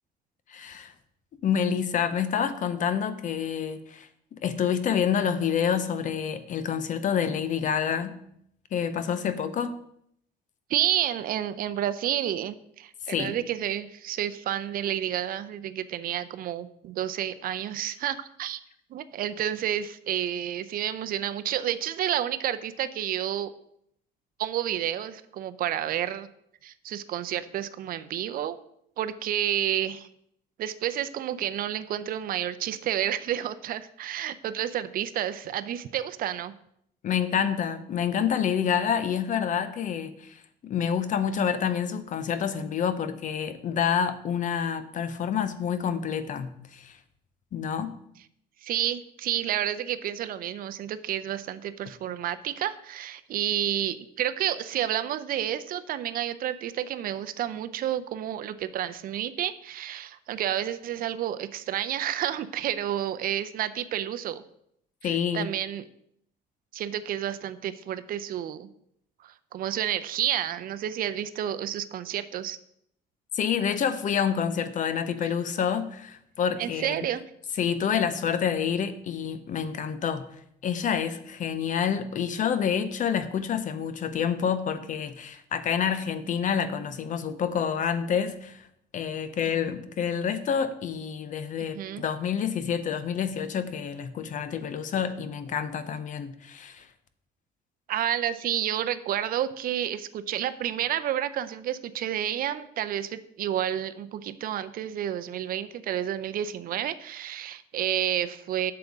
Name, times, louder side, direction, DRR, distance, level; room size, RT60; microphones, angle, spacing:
voice 1, 0.5-0.9 1.4-8.2 8.7-9.7 13.1-13.4 37.0-46.9 47.5-48.0 65.0-65.5 73.3-77.0 77.6-80.2 80.6-88.7 88.9-96.9, left 7 dB, 50° left, 12 dB, 0.7 m, -28 dB
voice 2, 10.7-18.6 18.9-23.5 24.4-26.3 26.6-28.6 29.0-30.1 30.6-36.5 48.6-64.4 65.0-65.9 66.7-68.7 69.2-72.6 75.2-75.3 76.6-77.2 91.7-92.0 97.9-108.7, right 11 dB, 60° right, 13 dB, 0.5 m, -30 dB
7.8 x 6.7 x 3.6 m, 0.72 s
cardioid pair, 110°, 17 cm